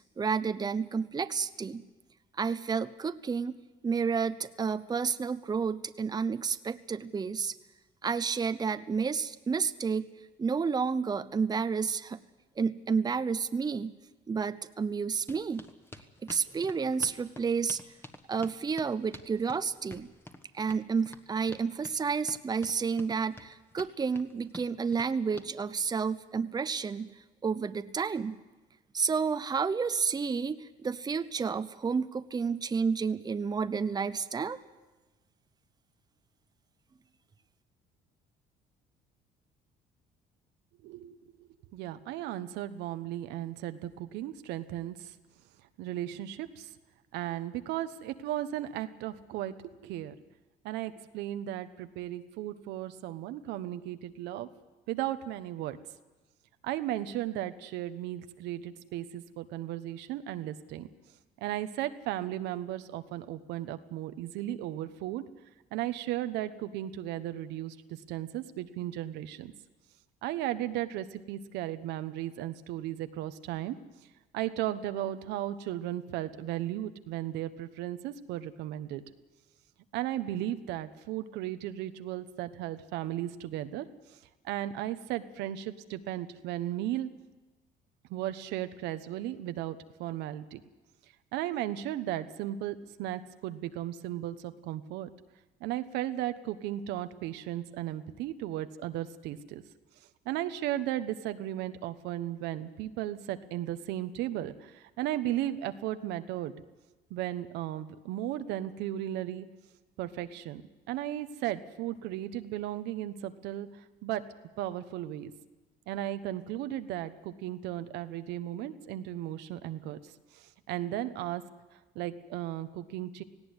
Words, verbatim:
rather than complexity. I felt cooking mirrored a personal growth in unexpected ways. I shared that mis- mistake no longer embarrass, her- in- embarrass me, but amuse me. Experience replaced a fear with curiosity, and em- I emphasize by saying that cooking became a language of self impression over the time. So, how you see the future of home cooking changing in modern lifestyle? Yeah, I answered warmly and said the cooking strengthens relationships and because it was an act of quiet care. And I explained that preparing food for someone communicated love without many words. I mentioned that shared meals created spaces for conversation and listening. And I said family members often opened up more easily over food. And I shared that cooking together reduced distances between generations. I added that recipes carried memories and stories across time. I talked about how children felt valued when their preferences were recommended. And I believe that food created rituals that held families together. And I said friendships depend when meal were shared casually without formality. And I mentioned that simple snacks could become symbols of comfort. And I felt that cooking taught patience and empathy towards others' tastes. And I shared that disagreement often when people sat in the same table. And I believe effort mattered when uh, more than culinary perfection. And I said food created belonging in subtle but powerful ways. And I concluded that cooking turned everyday moments into emotional anchors. And then asked, like, uh, cooking changed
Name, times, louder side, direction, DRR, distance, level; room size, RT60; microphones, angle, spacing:
voice 1, 0.2-1.8 2.4-3.5 3.8-7.6 8.0-10.1 10.4-12.2 12.6-13.9 14.3-15.6 16.2-17.8 18.3-20.1 20.5-27.1 27.4-28.4 28.9-34.6, right 5 dB, 25° right, 12 dB, 0.8 m, -30 dB
sound 1, 15.3-25.5, left 1 dB, 15° left, 1.6 m, -49 dB
voice 2, 40.8-41.2 41.7-45.1 45.8-46.7 47.1-49.6 49.8-50.1 50.6-54.5 54.9-55.8 56.6-60.9 61.4-65.2 65.7-69.5 70.2-73.8 74.3-79.0 79.9-83.8 84.1-84.2 84.4-87.1 88.1-90.6 91.3-95.1 95.6-99.6 100.2-106.5 107.1-109.5 110.0-110.6 110.9-114.2 114.6-115.3 115.9-120.0 120.3-121.4 121.9-123.2, right 13 dB, 90° right, 10 dB, 1.2 m, -35 dB
18.0 x 17.0 x 9.8 m, 1.2 s
cardioid pair, 110°, 17 cm